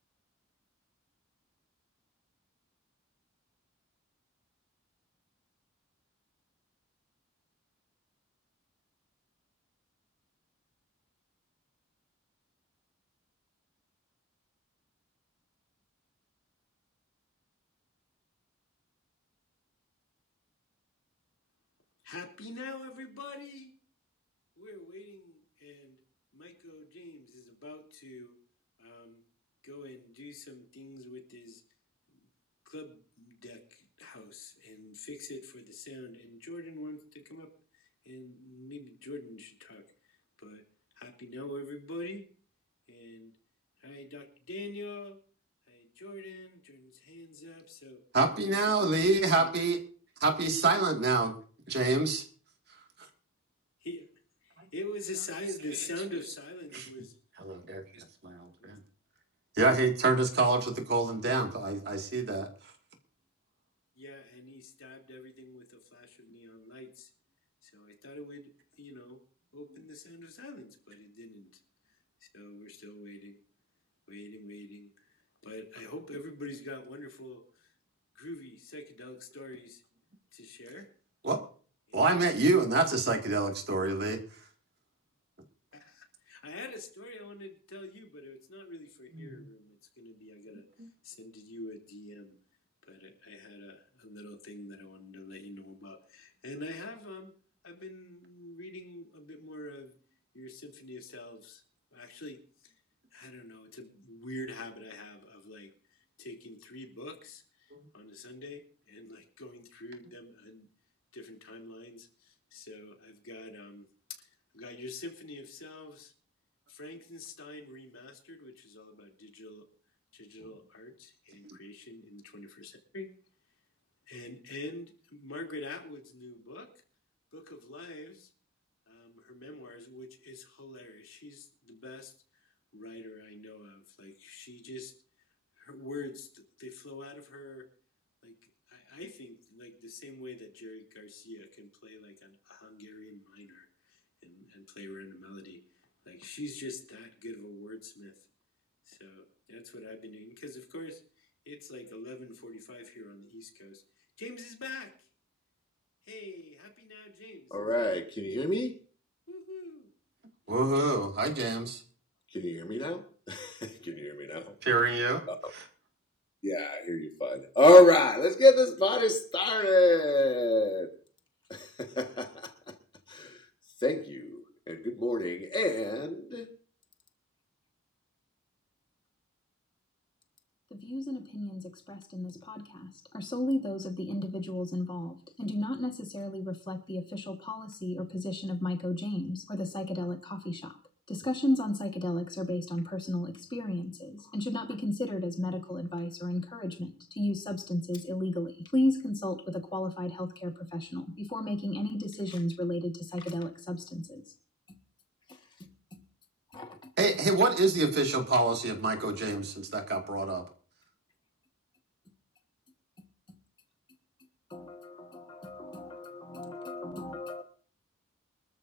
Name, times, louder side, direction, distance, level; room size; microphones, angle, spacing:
voice 1, 22.0-23.7 24.6-26.0 26.3-28.3 28.8-29.2 29.6-31.6 32.6-40.6 41.0-42.3 42.9-43.3 43.8-45.2 45.7-48.0 49.0-49.5 53.8-57.2 58.6-58.8 64.0-67.1 67.6-69.2 69.5-71.6 72.2-73.4 74.1-75.1 75.4-77.7 78.1-79.8 80.3-80.9 81.9-82.3 85.7-90.6 91.0-92.4 92.9-97.3 97.6-99.9 100.3-101.6 101.9-102.7 103.1-105.7 106.2-110.7 111.1-116.1 116.7-119.7 120.1-123.1 124.1-126.7 127.3-128.3 128.9-132.1 132.7-134.9 135.6-137.7 138.2-138.3 138.7-145.6 146.0-148.1 148.9-153.8 154.2-155.1 156.0-157.6 159.3-159.9 160.5-160.6 163.7-163.9, left 2 dB, 85° left, 3.2 m, -45 dB
voice 2, 48.1-49.8 50.2-51.4 51.7-52.3 54.6-54.7 56.7-56.9 57.4-58.8 59.5-62.7 81.2-81.4 81.9-84.5 89.1-89.4 90.8-90.9 107.7-107.8 121.4-121.6 160.5-161.8 164.6-165.2 165.5-165.7 207.0-210.4, right 3 dB, 50° right, 2.2 m, -27 dB
voice 3, 157.5-158.7 162.3-164.5 166.4-170.9 171.5-172.5 173.1-173.4 173.8-176.5 180.7-182.9 183.1-190.8 191.1-204.2 205.6-206.0 206.5-206.8 214.5-217.4, left 1 dB, 20° left, 1.6 m, -29 dB
25.0 x 13.5 x 2.7 m
head